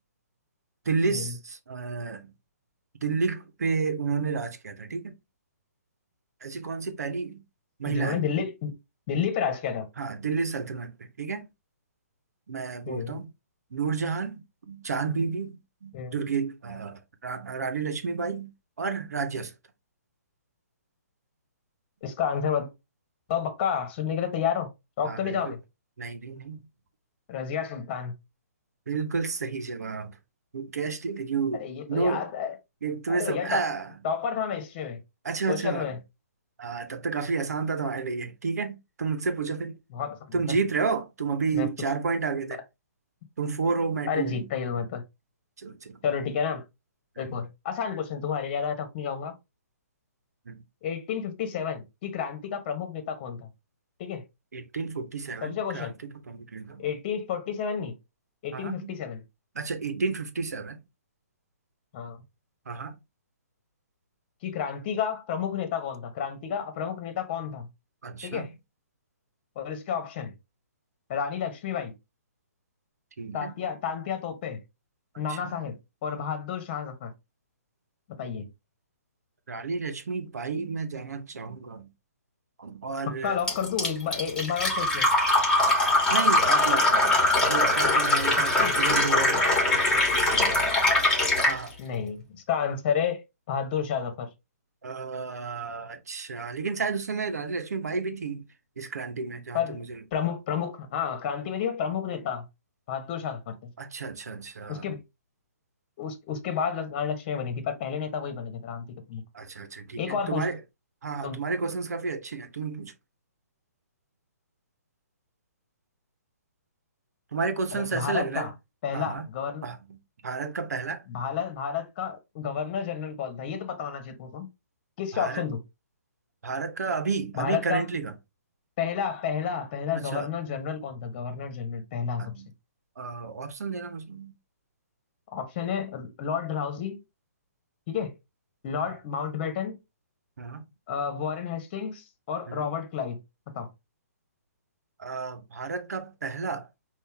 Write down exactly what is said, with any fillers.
दिल्ली हम्म। स- अ, दिल्ली पे उन्होंने राज किया था, ठीक है। ऐसी कौन सी पहली महिला जिन्होंने है। दिल्ली दिल्ली पर राज किया था। हाँ, दिल्ली सल्तनत पे, ठीक है। मैं बोलता हम्म। हूँ, नूरजहां, चांद बीबी, हम्म। दुर्गे अ, रा, रानी लक्ष्मीबाई और राज्य सत्ता। इसका आंसर मत तो पक्का सुनने के लिए तैयार हो? चौक हाँ तो नहीं जाओगे? बिल्कुल। नहीं नहीं नहीं। रजिया सुल्तान। बिल्कुल सही जवाब। यू गेस्ड इट, यू अरे ये तो नो। याद है। ये तुम्हें अरे सब भैया आ, टॉपर था मैं हिस्ट्री में। अच्छा सोच अच्छा। लिया तुमने। आ, तब तक काफी आसान था तुम्हारे लिए, ठीक है। तुम मुझसे पूछो फिर। बहुत तुम आसान था। जीत रहे हो, तुम अभी मैं पूछ। चार पॉइंट आगे थे। तुम फोर हो, मैं अरे टू हूँ। जीतता ही हूँ मैं तो। चलो चलो। चलो ठीक है ना। एक और आसान क्वेश्चन तुम्हारे लिए, ज्यादा टफ नहीं जाऊंगा। एटीन फिफ्टी सेवन की क्रांति का प्रमुख नेता कौन था? ठीक है। एटीन फोर्टी सेवन समझे क्वेश्चन? क्रांति का प्रमुख नेता। एटीन फोर्टी सेवन नहीं, हाँ हाँ। Eighteen fifty seven. अच्छा, एटीन फिफ्टी सेवन। हाँ। हाँ हाँ। कि क्रांति का प्रमुख नेता कौन था, क्रांति का प्रमुख नेता कौन था? ठीक अच्छा। है। और इसके ऑप्शन: रानी लक्ष्मीबाई, ठीक है। तात्या तांत्या तोपे, नाना अच्छा। साहेब और बहादुर शाह जफर। बताइए। रानी लक्ष्मीबाई मैं जाना चाहूंगा। और पक्का लॉक कर दूं? एक बार ए, एक बार और सोच लो। नहीं, मुझे लगता है कि मेरे ख्याल से ये वो। हाँ। नहीं, इसका आंसर है बहादुर शाह जफर। अ, अच्छा, लेकिन शायद उस समय रानी लक्ष्मीबाई भी थी इस क्रांति में, जहां पर तक मुझे। प्रमुख प्रमुख हाँ, क्रांति में थी, प्रमुख नेता बहादुर शाह जफर थे। अच्छा अच्छा अच्छा। उसके उस, उसके बाद रानी लक्ष्मी बनी थी, पर पहले नेता वही बने थे क्रांति के प्रमुख। अच्छा अच्छा, ठीक एक है और पूछ तुम्हारे। हाँ हाँ, तुम। तुम्हारे क्वेश्चंस काफी अच्छे हैं, तुम पूछो। तुम्हारे क्वेश्चंस ऐसे लग भारत रहे का हैं। हाँ पहला हाँ। गवर्नर भा- भारत का पहला। भारत भारत का गवर्नर जनरल कौन था, ये तो पता होना चाहिए तुमको। किसके ऑप्शन भारत दो? भारत का अभी अभी भारत का करेंटली का। पहला पहला पहला अच्छा। गवर्नर जनरल कौन था, गवर्नर जनरल पहला सबसे? ऑप्शन देना मुझे। ऑप्शन है: लॉर्ड डलहौजी, ठीक है, हाँ लॉर्ड माउंटबेटन, हाँ। वॉरेन हेस्टिंग्स और हाँ। Robert Clive. बताओ। अ, भारत का पहला।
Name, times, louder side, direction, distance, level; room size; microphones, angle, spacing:
voice 1, 0.8-2.3 3.0-5.1 6.4-7.4 7.8-8.2 10.0-11.5 12.5-13.3 13.7-19.5 25.1-25.5 26.0-26.6 28.9-30.2 30.5-32.2 32.8-34.0 35.2-35.9 36.6-39.7 40.3-42.6 43.4-44.5 45.6-46.0 47.2-47.4 50.5-50.6 54.5-56.9 58.5-58.9 59.5-60.8 62.7-62.9 68.0-68.4 73.2-73.5 75.1-75.7 79.5-81.9 82.6-83.4 86.1-90.6 91.5-91.7 94.8-98.5 98.8-100.0 103.8-104.9 109.3-110.6 111.0-112.9 117.3-118.5 118.9-119.3 119.6-121.0 125.1-125.5 126.4-128.1 129.9-130.3 132.2-132.5 133.0-134.3 138.8-139.0 140.4-140.6 142.5-142.7 145.0-146.7, right 4 dB, 80° right, 1.1 m, -31 dB
voice 2, 7.9-8.7 9.1-9.9 12.9-13.2 15.9-16.2 22.0-22.7 23.3-24.7 25.0-25.6 27.3-28.1 31.6-32.5 33.1-33.6 34.0-35.0 35.5-36.0 39.9-40.6 41.5-41.7 44.1-45.0 46.0-46.6 47.2-49.3 50.8-53.5 54.0-54.2 55.4-55.9 56.8-57.9 58.4-59.2 61.9-62.2 64.4-67.7 68.2-68.5 69.5-70.3 71.1-71.9 73.3-74.6 75.2-75.8 76.0-77.1 78.2-78.4 83.2-85.1 88.4-88.8 91.8-93.2 93.5-94.3 99.5-99.8 100.1-102.5 102.9-103.7 104.7-105.0 106.0-109.2 110.0-110.4 111.2-111.4 117.7-118.5 118.8-119.7 121.1-124.5 125.0-125.6 127.3-127.8 128.8-132.3 135.3-137.0 137.9-138.1 138.6-139.8 140.9-143.2 143.5-143.7, left 7 dB, 35° left, 1.2 m, -31 dB
Fill (with liquid), 83.5-91.6, left 2 dB, 10° left, 1.5 m, -22 dB
5.4 x 2.7 x 3.5 m
hypercardioid pair, 145°, 9 cm